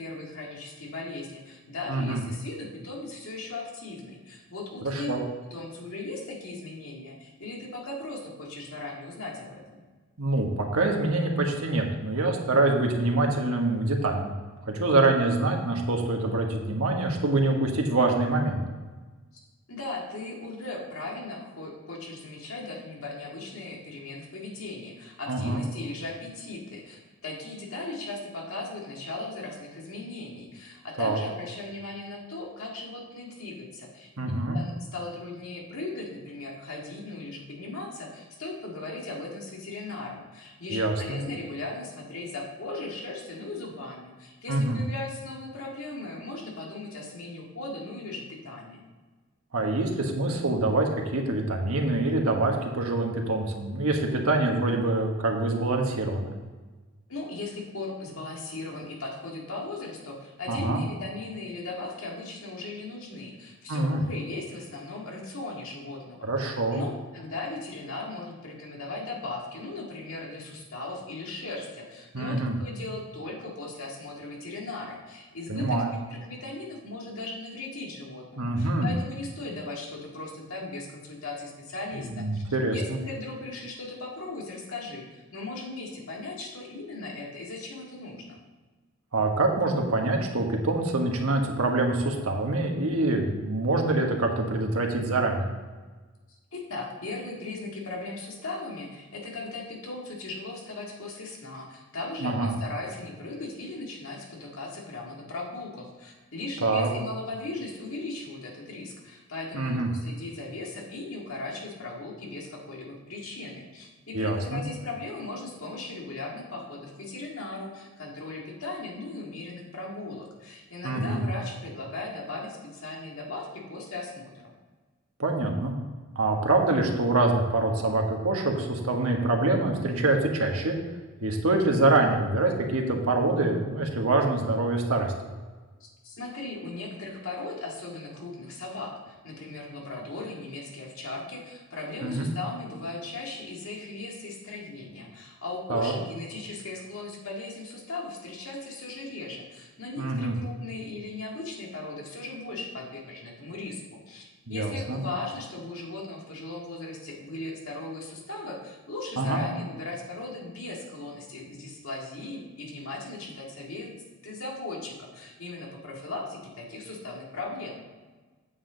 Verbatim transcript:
первые хронические болезни, даже если Мгм. с виду питомец все еще активный. Вот у твоего Хорошо. питомца уже есть такие изменения? Или ты пока просто хочешь заранее узнать об этом? Ну, пока изменений почти нет, но я стараюсь быть внимательным к деталям. Хочу заранее знать, на что стоит обратить внимание, чтобы не упустить важные моменты. Да, ты уже правильно хо- хочешь замечать даже небо- необычные перемены в поведении, Ага. активности или же аппетиты. Такие детали часто показывают начало возрастных изменений. А также Так. обращай внимание на то, как животное двигается. Если Мгм. стало труднее прыгать, например, ходить, ну или же подниматься, стоит поговорить об этом с ветеринаром. Еще Ясно. полезно регулярно смотреть за кожей, шерстью, ну и зубами. Если Мгм. появляются новые проблемы, можно подумать о смене ухода, ну или же питания. А есть ли смысл давать какие-то витамины или добавки пожилым питомцам, ну, если питание вроде бы как бы сбалансированное? Ну, если корм сбалансирован и подходит по возрасту, отдельные Ага. витамины или добавки обычно уже не нужны. Все уже Мгм. есть в основном в рационе животного. Хорошо. Но тогда ветеринар может порекомендовать добавки, ну, например, для суставов или шерсти. Но это Мгм. стоит делать только после осмотра ветеринара. Избыток Понимаю. некоторых витаминов может даже навредить животному. Мгм. Поэтому не стоит давать что-то просто так, без консультации специалиста. М, Если Интересно. ты вдруг решишь что-то попробовать, расскажи. Мы можем вместе понять, что именно это и зачем это нужно. А как можно понять, что у питомца начинаются проблемы с суставами, и можно ли это как-то предотвратить заранее? Итак, первые признаки проблем с суставами– это когда питомцу тяжело вставать после сна. Также он Ага. старается не прыгать или начинает спотыкаться прямо на прогулках. Лишний вес и Так. малоподвижность увеличивают этот риск, поэтому нужно Мгм. следить за весом и не укорачивать прогулки без какой-либо причины. И Ясно. предотвратить проблемы можно с помощью регулярных походов к ветеринару, контроля питания, ну и умеренных прогулок. Иногда Мгм. врач предлагает добавить специальные добавки после осмотра. Понятно. А правда ли, что у разных пород собак и кошек суставные проблемы встречаются чаще? И стоит ли заранее выбирать какие-то породы, ну, если важно здоровье в старости? Смотри, у некоторых пород, особенно крупных собак, например, лабрадоры и немецкие овчарки, проблемы с Мгм. суставами бывают чаще из-за их веса и строения. А у кошек Так. генетическая склонность к болезням суставов встречается все же реже. Но некоторые Мгм. крупные или необычные породы все же больше подвержены этому риску. Если Ясно. важно, чтобы у животного в пожилом возрасте были здоровые суставы, лучше Ага. заранее выбирать породы без склонности к дисплазии и внимательно читать советы заводчика именно по профилактике таких суставных проблем.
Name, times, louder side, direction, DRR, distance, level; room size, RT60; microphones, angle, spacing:
voice 1, 0.0-5.1 5.5-9.8 19.3-19.4 19.7-34.1 34.5-48.8 57.1-75.8 76.1-82.4 82.7-85.0 85.3-88.4 96.5-124.5 135.8-167.8, left 2 dB, 70° left, -1 dB, 1.9 m, -38 dB
voice 2, 1.9-2.2 4.8-5.2 10.2-14.3 14.6-18.6 25.3-25.6 31.0-31.2 34.2-34.6 40.7-41.2 44.5-44.8 49.5-56.3 60.5-60.8 63.7-64.0 66.2-66.8 72.1-72.5 75.5-75.9 78.4-78.9 82.1-83.0 89.1-95.5 102.2-102.5 106.6-106.9 109.5-109.9 114.1-114.6 120.8-121.2 125.2-125.7 126.1-130.8 131.2-135.1 142.0-142.3 145.7-145.9 150.0-150.4 154.5-155.0 159.2-159.4, right 2 dB, 85° right, 2 dB, 1.4 m, -25 dB
8.7 x 7.4 x 3.9 m, 1.3 s
head